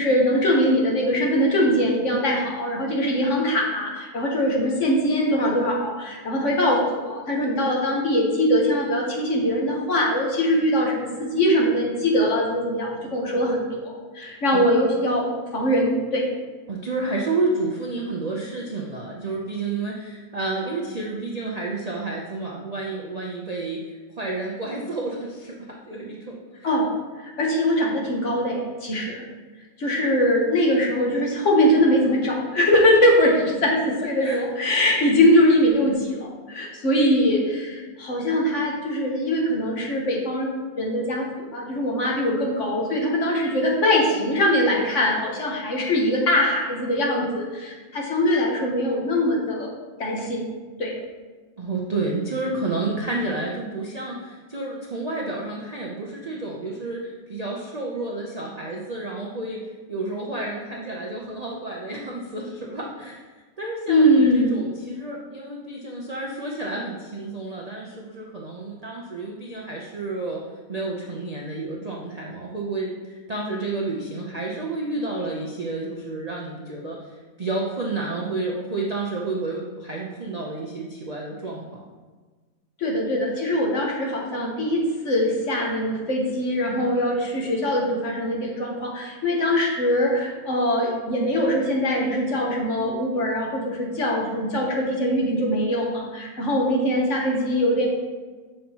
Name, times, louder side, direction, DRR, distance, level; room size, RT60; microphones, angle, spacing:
voice 1, 0.0-16.3 26.6-26.9 27.2-29.2 29.8-49.7 50.0-50.5 50.8-50.9 63.9-64.6 82.8-97.9, equal, 55° left, -1 dB, 1.4 m, -22 dB
voice 2, 16.7-26.7 34.2-34.4 51.6-59.6 59.9-63.3 63.6-70.4 70.7-77.0 77.4-81.8, right 2 dB, 45° right, -2 dB, 0.5 m, -30 dB
7.6 x 5.7 x 2.9 m, 1.3 s
omnidirectional pair, 1.6 m